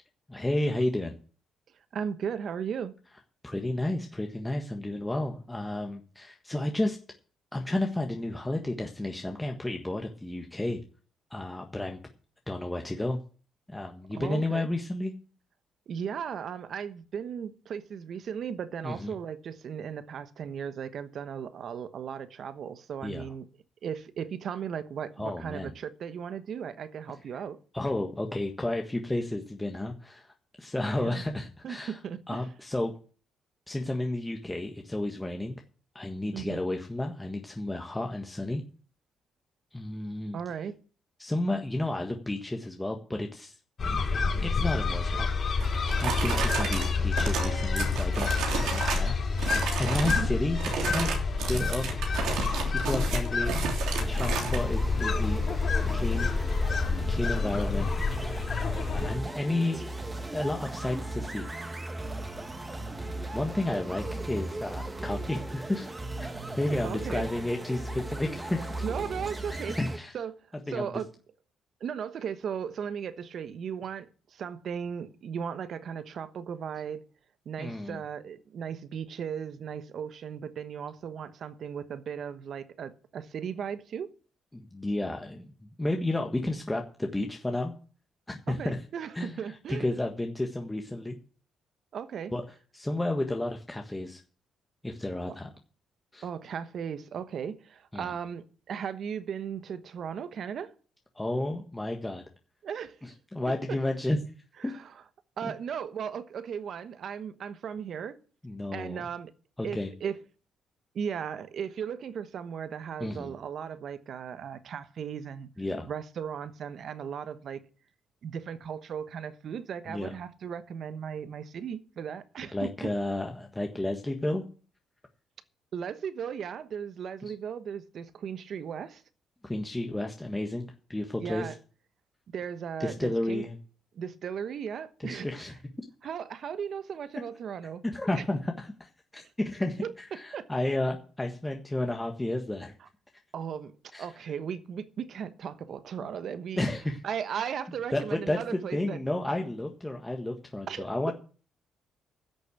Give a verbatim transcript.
Hey, how you doing? I'm good. How are you? Pretty nice, pretty nice. I'm doing well. Um, so I just I'm trying to find a new holiday destination. I'm getting pretty bored of the U K, uh, but I'm don't know where to go. Um, you been anywhere Okay. recently? Yeah, um, I've been places recently, but then also Hmm. like just in, in the past ten years, like I've done a, a, a lot of travel. So I Yeah. mean, if if you tell me like what what Oh kind of a man. trip that you want to do, I, I can help you out. Oh, okay. Quite a few places you've been, huh? So, Yeah. um, so since I'm in the U K, it's always raining. I need to get hmm away from that. I need somewhere hot and sunny. Mm, All right. somewhere, you know, I love beaches as well, but it's it's not a must. I've I've been to some be beaches recently, so I don't I don't care. A nice city, nice built up, people are friendly, transport is easy, clean, clean environment, and any a lot of sights to see. One thing I like is uh, coffee. Maybe I'm Okay. describing it too specific. No, no, it's okay. So I think so I'm uh, just no, no, it's okay. So so let me get this straight. You want something, you want like a kind of tropical vibe, nice mm, uh nice beaches, nice ocean, but then you also want something with a bit of like a, a city vibe too? yeah. Maybe you know we can scrap the beach for now Okay. because I've been to some recently. Okay. But somewhere with a lot of cafes, if there are Oh, that. oh, cafes. Okay. Mm. Um, have you been to Toronto, Canada? Oh my God. Why did you mention? Uh, no, well, okay, okay, one, I'm I'm from here, and No. um, if Okay. if yeah, if you're looking for somewhere that has a, Hmm. a lot of like uh, uh, cafes and Yeah. restaurants and and a lot of like different cultural kind of foods, like I would Yeah. have to recommend my my city for that. Like uh like Leslieville, Leslieville, yeah, there's Leslieville, there's there's Queen Street West, Queen Street West, amazing, beautiful yeah, place. there's uh there's King Distillery. Distillery, yeah. District. How how do you know so much about Toronto? I uh I spent two and a half years there. Um, okay, we, we we can't talk about Toronto then. We I I have to That recommend but that's another the place thing. then. No, I love Toronto. I love Toronto. I want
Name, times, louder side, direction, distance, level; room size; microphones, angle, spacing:
voice 1, 0.3-1.1 3.4-7.0 7.5-10.8 11.3-12.0 12.5-13.2 13.7-15.1 18.8-19.1 23.0-23.3 25.2-25.7 27.7-30.3 30.6-32.0 32.3-32.9 33.7-35.6 35.9-38.6 39.7-40.4 41.2-43.6 44.4-45.3 46.0-49.1 49.8-51.1 51.5-51.8 52.6-53.6 54.0-55.4 55.9-56.3 57.1-57.9 58.8-59.8 60.3-61.5 63.3-65.9 66.6-68.7 69.8-70.1 70.7-70.9 77.6-78.0 84.5-85.5 85.8-87.7 88.3-88.8 89.1-91.2 92.3-92.4 92.7-94.2 94.8-95.5 96.1-96.3 97.9-98.1 101.1-102.2 103.0-104.2 104.6-104.7 105.4-105.5 108.4-109.0 109.6-109.9 113.0-113.3 115.6-115.9 119.9-120.1 122.5-124.4 129.4-131.5 132.8-133.6 135.0-135.6 137.9-142.7 143.9-144.1 146.0-146.1 146.6-147.0 147.9-151.1, left 1 dB, 10° left, 1.5 m, -32 dB
voice 2, 1.9-2.9 14.1-14.7 15.9-23.5 23.8-27.6 31.0-31.2 31.6-32.5 36.3-36.6 40.3-40.8 50.0-50.3 66.8-67.3 68.8-69.8 70.1-70.4 70.7-71.1 71.8-77.0 77.4-84.1 88.5-89.9 91.9-92.3 95.3-95.4 96.2-100.7 102.6-103.0 103.5-103.6 104.6-104.7 105.4-108.2 108.7-109.3 109.6-110.2 110.9-115.5 115.8-117.6 118.2-122.9 125.7-129.0 131.2-131.6 132.3-133.4 133.9-135.5 136.0-137.8 139.8-140.5 143.3-143.7 144.0-146.6 147.0-149.0 150.7-151.1, right 7 dB, 60° right, 1.1 m, -36 dB
sound 1, 43.8-59.1, left 4 dB, 45° left, 4.3 m, -28 dB
sound 2, 45.6-49.1 49.4-50.2 50.6-54.6, right 5 dB, 85° right, 3.0 m, -32 dB
sound 3, 54.0-70.0, right 2 dB, 20° right, 1.9 m, -37 dB
11.5 x 6.7 x 8.3 m
cardioid pair, 90°, 0 cm